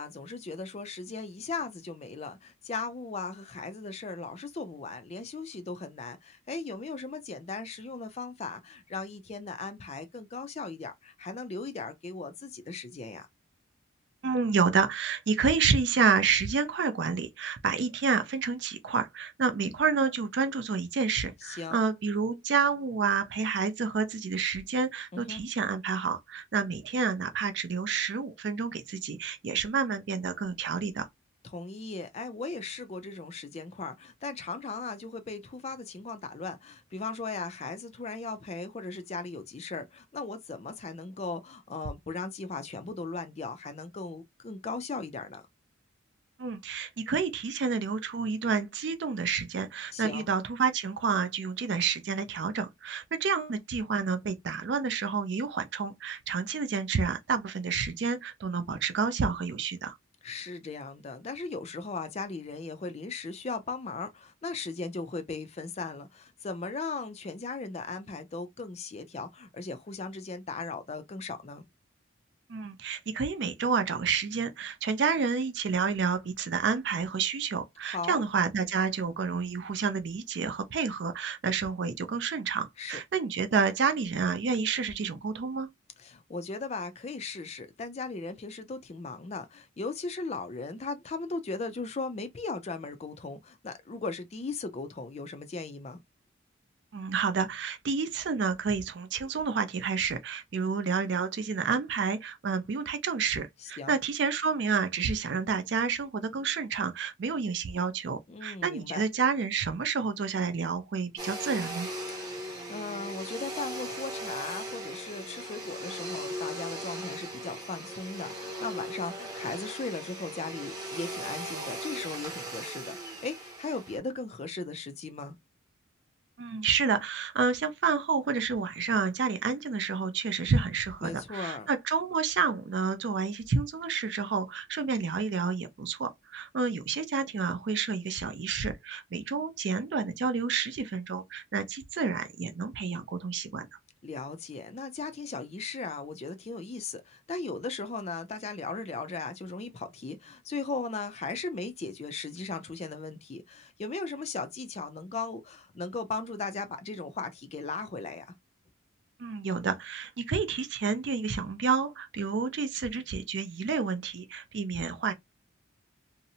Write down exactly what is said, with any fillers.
啊，总是觉得说时间一下子就没了，家务啊和孩子的事儿老是做不完，连休息都很难。哎，有没有什么简单实用的方法，让一天的安排更高效一点儿，还能留一点儿给我自己的时间呀？嗯，有的，你可以试一下时间块儿管理，把一天啊分成几块儿，那每块儿呢就专注做一件事，行，嗯、比如家务啊、陪孩子和自己的时间都提嗯哼，前安排好。那每天啊，哪怕只留十五分钟给自己，也是慢慢变得更有条理的。同意。哎，我也试过这种时间块儿，但常常啊就会被突发的情况打乱。比方说呀，孩子突然要陪，或者是家里有急事儿，那我怎么才能够呃不让计划全部都乱掉，还能更更高效一点儿呢？嗯，你可以提前的留出一段机动的时间，那遇行。到突发情况啊，就用这段时间来调整。那这样的计划呢，被打乱的时候也有缓冲，长期的坚持啊，大部分的时间都能保持高效和有序的。是这样的，但是有时候啊，家里人也会临时需要帮忙儿那时间就会被分散了。怎么让全家人的安排都更协调，而且互相之间打扰的更少呢？嗯，你可以每周啊找个时间，全家人一起聊一聊彼此的安排和需求。这样的好，话，大家就更容易互相的理解和配合，那生活也就更顺畅。是，那你觉得家里人啊愿意试试这种沟通吗？我觉得吧，可以试试，但家里人平时都挺忙的，尤其是老人，他他们都觉得就是说没必要专门儿沟通。那如果是第一次沟通，有什么建议吗？嗯，好的。第一次呢，可以从轻松的话题开始，比如聊一聊最近的安排，嗯，不用太正式。那行，提前说明啊，只是想让大家生活得更顺畅，没有硬性要求。嗯，那你觉得明白。家人什么时候坐下来聊会比较自然呢？嗯，我觉得饭后喝茶或者是吃水果的时候，大家的状态是比较放松的。那晚上孩子睡了之后，家里也挺安静的，这时候也挺合适的。诶，还有别的更合适的时机吗？嗯，是的，嗯，像饭后或者是晚上家里安静的时候，确实是很适合没的。错儿，那周末下午呢，做完一些轻松的事之后，顺便聊一聊也不错。嗯，有些家庭啊会设一个小仪式，每周简短的交流十几分钟，那既自然也能培养沟通习惯的。了解。那家庭小仪式啊，我觉得挺有意思。但有的时候呢，大家聊着聊着啊，就容易跑题，最后呢，还是没解决实际上出现的问题。有没有什么小技巧能够能够帮助大家把这种话题给拉回来呀？嗯，有的，你可以提前定一个小目标，比如这次只解决一类问题，避免话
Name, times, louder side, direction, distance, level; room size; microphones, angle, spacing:
voice 1, 0.0-13.3 21.4-21.8 25.1-25.4 31.5-45.4 49.9-50.3 60.2-71.7 77.8-78.2 82.8-83.0 86.0-96.0 103.6-103.9 108.3-109.0 112.3-125.4 131.0-131.7 144.0-158.3, left 4 dB, 30° left, 0.3 m, -37 dB
voice 2, 14.2-31.1 46.4-59.9 72.5-85.7 96.9-111.9 126.4-143.7 159.2-165.1, right 5 dB, 60° right, 0.4 m, -29 dB
Domestic sounds home sounds, 111.2-124.0, right 1 dB, 20° right, 0.8 m, -38 dB
2.6 x 2.0 x 2.7 m
head